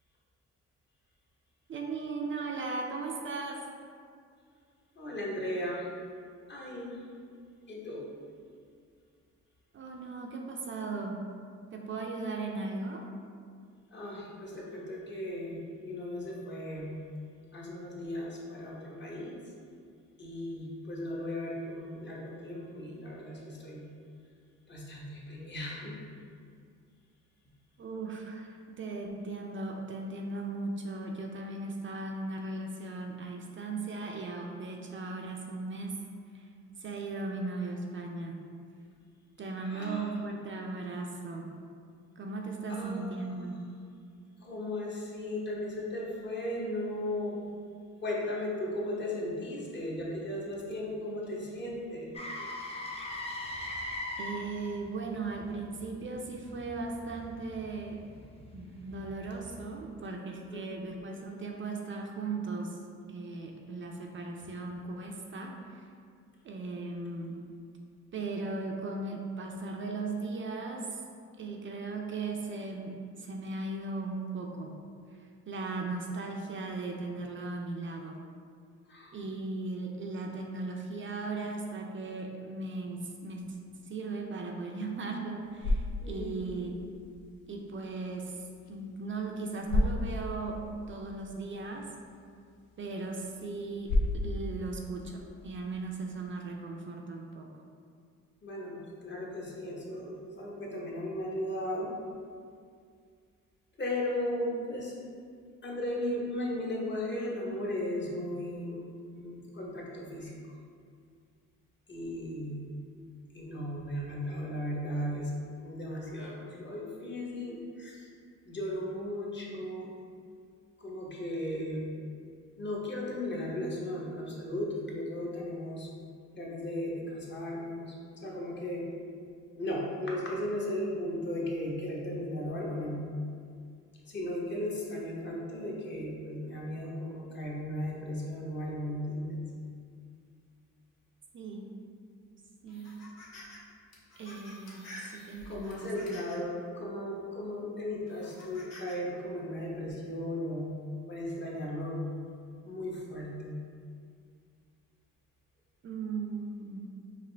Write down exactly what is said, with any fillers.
Janine, hola, ¿cómo estás? Hola Andrea. Ay, ¿y tú? Oh no, ¿qué ha pasado? ¿Te puedo ayudar en algo? Ay, pues te cuento que mi novio se fue hace unos días para otro país y pues no lo voy a ver por un largo tiempo y la verdad es que estoy bastante deprimida. Uf, te entiendo, te entiendo mucho. Yo también estaba en una relación a distancia y a- de hecho ahora hace un mes se ha ido mi novio a España. Te mando un fuerte abrazo. ¿Cómo te estás sintiendo? Ah, ¿cómo así? ¿También se te fue? No. Cuéntame tú cómo te sentiste, ya que llevas más tiempo, ¿cómo te sientes? Eh, bueno, al principio sí fue bastante doloroso, porque es que después de un tiempo de estar juntos, eh, la separación cuesta, em, pero con el pasar de los días, eh, creo que se, se me ha ido un poco la nostalgia de tenerlo a mi lado. Y la tecnología ahora hasta que me, me sirve para poder llamarlo y, y pues no, quizás no lo veo todos los días, pero sí lo escucho y al menos eso me reconforta un poco. Bueno, pues claro que sí, eso es algo que también a mí me ha ayudado. Pero, pues, André, mi, mi, mi lenguaje del amor es muy mm, contacto físico. Y, y no me ha mandado, la verdad, es demasiado, demasiado difícil. Lloro mucho, como que no quiero terminar la relación en absoluto. Incluso tenemos planes de, de casarnos. O sea, como que no, no es- ese no es el punto de que querer terminar o algo, no. Sino de que lo extraño tanto de que pues me da miedo como caer en una depresión o algo, ¿me entiendes? Sí, sí, eh, sí te ¿Cómo entiendo has evitado, bastante. cómo, cómo evitas tú caer como en una depresión o, o en extrañarlo muy fuerte? Mm,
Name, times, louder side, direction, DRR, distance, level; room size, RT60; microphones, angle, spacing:
voice 1, 1.7-3.7 9.7-11.2 11.7-13.0 27.8-36.0 36.3-36.5 36.8-38.5 39.4-41.5 42.2-43.6 54.2-58.0 58.5-62.8 63.1-65.9 66.4-67.4 68.1-71.0 71.4-74.8 75.2-78.3 79.1-83.6 83.8-86.7 87.5-91.9 92.8-94.0 94.2-97.6 141.3-141.8 142.6-143.0 144.2-146.2 155.8-156.9, right 3 dB, 40° right, 1 dB, 0.4 m, -37 dB
voice 2, 5.0-5.9 6.5-7.0 7.7-8.1 13.9-16.9 17.5-19.5 20.2-23.9 24.7-26.0 39.5-40.1 42.7-43.5 44.4-47.4 48.0-52.2 60.5-61.2 78.9-79.2 86.0-86.7 98.4-101.9 103.8-105.0 105.6-108.9 109.1-110.3 111.9-112.7 113.3-115.3 115.6-118.1 118.4-119.9 120.8-121.9 122.6-125.9 126.3-128.9 129.5-133.0 134.1-139.4 145.4-150.7 151.1-152.0 152.6-153.6, left 1 dB, 35° left, -3 dB, 0.9 m, -36 dB
Motor vehicle (road), 52.1-60.1 64.4-64.5, left 1 dB, 20° left, 0.5 m, -42 dB
sound 1, 85.2-96.3, left 2 dB, 75° left, 0.6 m, -36 dB
sound 2, 142.7-143.6 143.9-146.5 147.1-147.2 148.1-149.0, left 1 dB, 60° left, 1.2 m, -49 dB
4.9 x 2.4 x 3.3 m, 2.2 s
cardioid pair, 90°, 30 cm